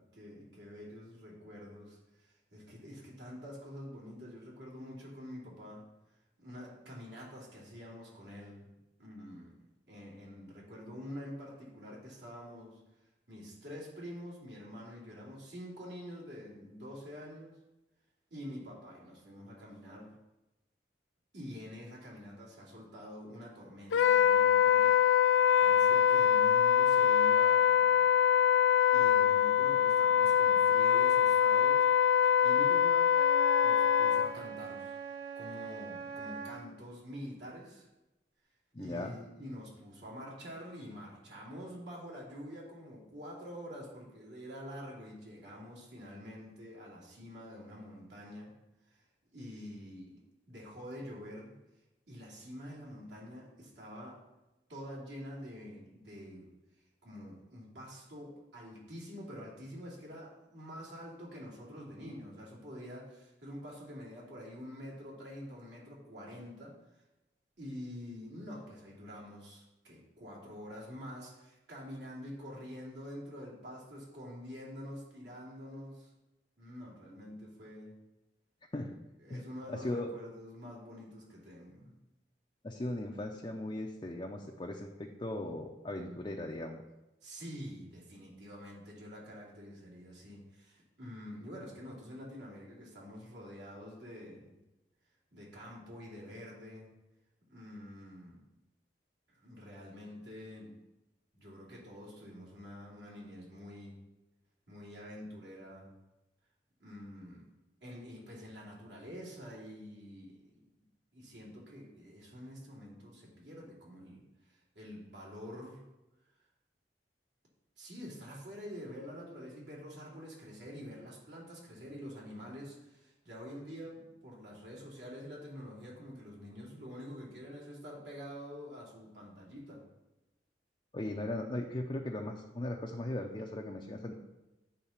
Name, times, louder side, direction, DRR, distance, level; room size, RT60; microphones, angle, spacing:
voice 1, 0.1-5.9 6.4-8.7 9.0-12.8 13.3-17.5 18.3-20.1 21.3-25.0 25.6-28.0 28.9-31.9 32.1-33.1 33.6-35.0 35.4-37.9 38.8-48.6 48.9-49.0 49.3-50.2 50.5-51.6 52.1-54.2 54.7-56.5 57.0-67.0 67.6-76.1 76.6-78.0 79.2-82.0 87.2-94.6 95.3-96.9 97.5-98.4 99.3-100.8 101.3-104.0 104.7-105.9 106.8-107.5 107.8-110.7 111.1-115.8 117.8-129.8, equal, 75° right, -4 dB, 2.8 m, -47 dB
Wind instrument woodwind instrument, 23.9-34.3, left 9 dB, 80° left, 0.3 m, -24 dB
Wind instrument woodwind instrument 2, 33.1-36.7, right 5 dB, 45° right, 2.1 m, -42 dB
voice 2, 38.7-39.1 78.7-79.0 79.3-79.4 79.7-80.1 82.6-86.8 130.9-134.1, left 1 dB, 30° left, 1 dB, 0.5 m, -38 dB
8.6 x 3.9 x 5.7 m, 1.0 s
head